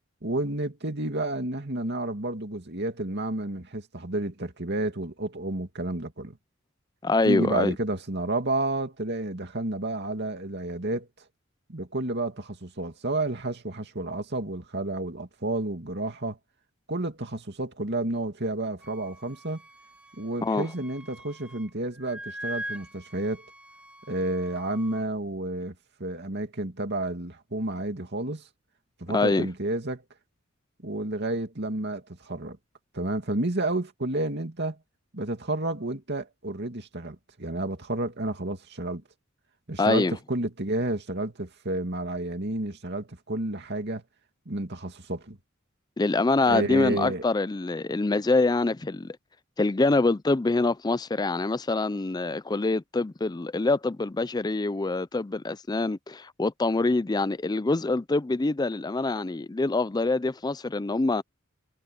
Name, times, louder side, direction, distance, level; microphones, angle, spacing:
voice 1, 0.2-6.4 7.3-11.1 11.7-16.4 16.9-19.6 20.2-23.4 24.1-25.7 26.0-28.4 29.0-30.0 30.8-32.6 32.9-34.8 35.1-39.0 39.7-44.0 44.5-45.4 46.5-47.3, right 2 dB, 55° right, 2.6 m, -30 dB
voice 2, 7.0-7.8 20.4-20.7 29.1-29.5 39.8-40.2 46.0-49.2 49.6-61.2, left 3 dB, 20° left, 0.4 m, -25 dB
Wind instrument woodwind instrument, 18.8-21.7 22.0-25.0, equal, 5° right, 4.1 m, -43 dB
head